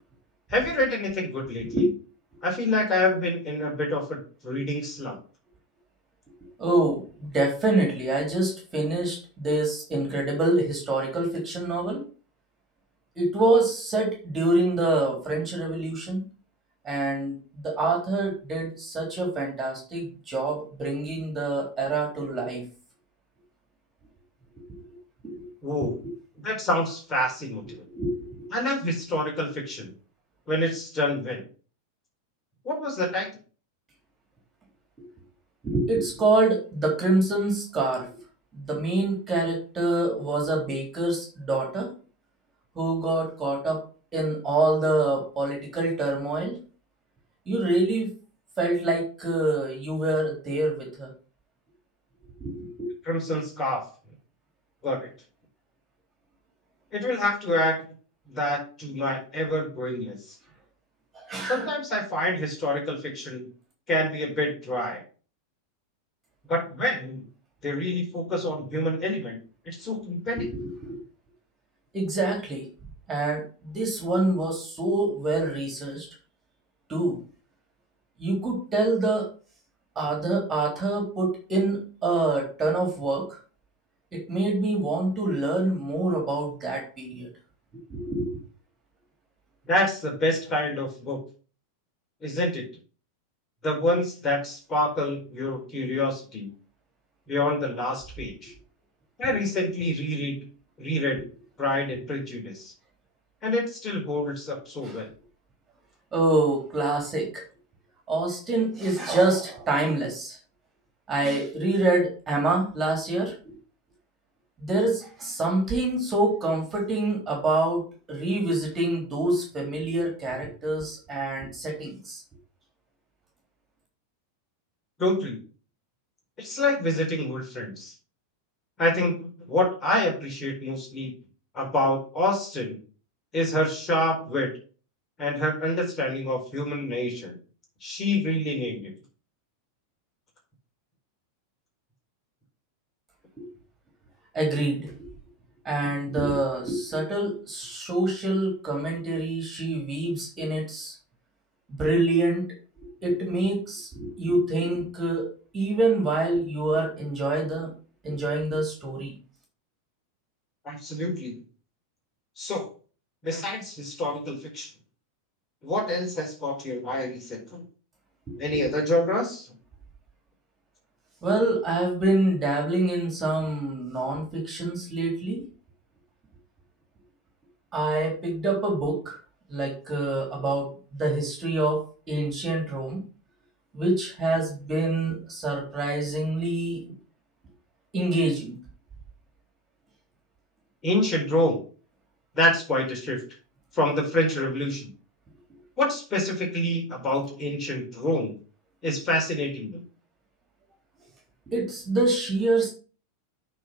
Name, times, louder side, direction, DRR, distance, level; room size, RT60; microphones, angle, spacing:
voice 1, 0.5-1.9 2.4-5.2 25.6-26.0 26.4-27.8 28.5-29.9 30.5-31.4 32.6-33.3 53.1-53.8 54.8-55.1 56.9-57.8 58.3-60.2 61.4-63.5 63.9-65.0 66.4-67.2 67.6-69.4 69.7-70.5 89.7-91.2 92.2-92.6 93.6-96.5 97.3-98.5 99.2-100.4 100.8-101.2 101.6-102.7 103.4-105.1 125.0-125.4 126.4-127.9 128.8-131.1 131.5-132.8 133.3-134.5 135.2-137.4 137.8-138.9 160.6-161.4 162.4-162.7 163.2-164.7 165.6-167.6 168.4-169.5 190.8-191.6 192.3-193.2 193.7-194.9 195.8-198.3 198.8-199.8, left 1 dB, 25° left, 0 dB, 4.4 m, -27 dB
voice 2, 6.6-12.0 13.2-16.2 16.8-22.6 25.2-25.5 25.8-25.9 27.6-28.5 35.6-38.1 38.5-41.9 42.8-43.8 44.1-46.6 47.5-48.1 48.6-51.1 52.4-52.9 61.1-61.7 70.3-71.0 71.9-72.7 73.1-76.1 76.9-77.2 78.2-79.3 80.0-83.3 84.1-87.3 87.9-88.3 99.2-99.4 104.8-105.0 106.1-107.4 108.1-110.4 111.1-113.5 114.6-117.8 118.1-122.2 143.4-143.5 144.3-144.9 145.7-150.9 151.7-152.4 153.0-155.3 155.5-157.7 158.0-159.1 168.5-168.6 171.2-175.4 177.7-179.2 179.5-183.0 183.7-186.8 187.9-188.6 201.5-202.7, right 2 dB, 20° right, 0 dB, 3.6 m, -26 dB
9.3 x 4.7 x 5.8 m, 0.38 s
figure-of-eight pair, 90°, 0 cm